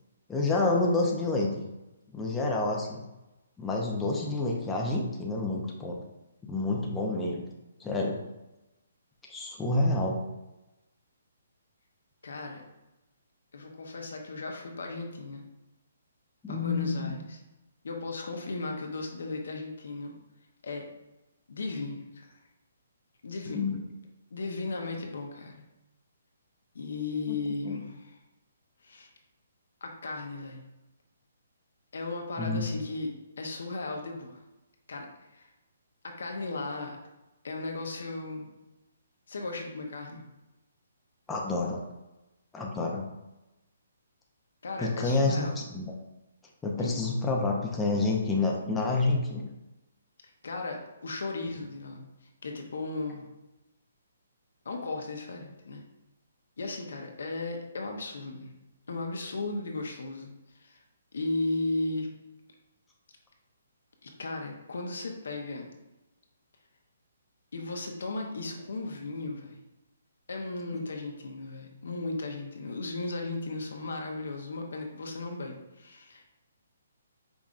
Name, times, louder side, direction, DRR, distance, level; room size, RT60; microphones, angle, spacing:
voice 1, 0.3-1.7 2.1-3.0 3.6-6.0 6.4-7.4 7.8-8.2 9.3-10.2 16.4-17.2 23.5-23.8 27.3-27.4 27.7-27.8 32.4-32.6 41.3-41.8 42.5-43.1 44.8-45.9 46.6-49.5, left 2 dB, 10° left, -2 dB, 0.7 m, -28 dB
voice 2, 12.2-12.6 13.5-15.4 16.5-17.4 17.8-20.1 20.6-20.9 21.5-22.4 23.2-23.7 24.3-25.6 26.7-28.2 28.8-29.1 29.8-30.6 31.9-33.1 33.4-34.4 34.9-35.1 35.3-35.5 36.0-37.0 37.4-38.5 39.3-40.3 44.6-45.6 46.7-46.9 50.4-52.1 52.4-53.3 54.6-55.8 56.6-58.5 58.9-60.3 60.6-60.8 61.1-62.1 64.0-65.7 67.5-69.6 70.3-76.2, left 3 dB, 70° left, 2 dB, 0.8 m, -36 dB
5.3 x 3.5 x 2.5 m, 0.99 s
figure-of-eight pair, 140°, 0 cm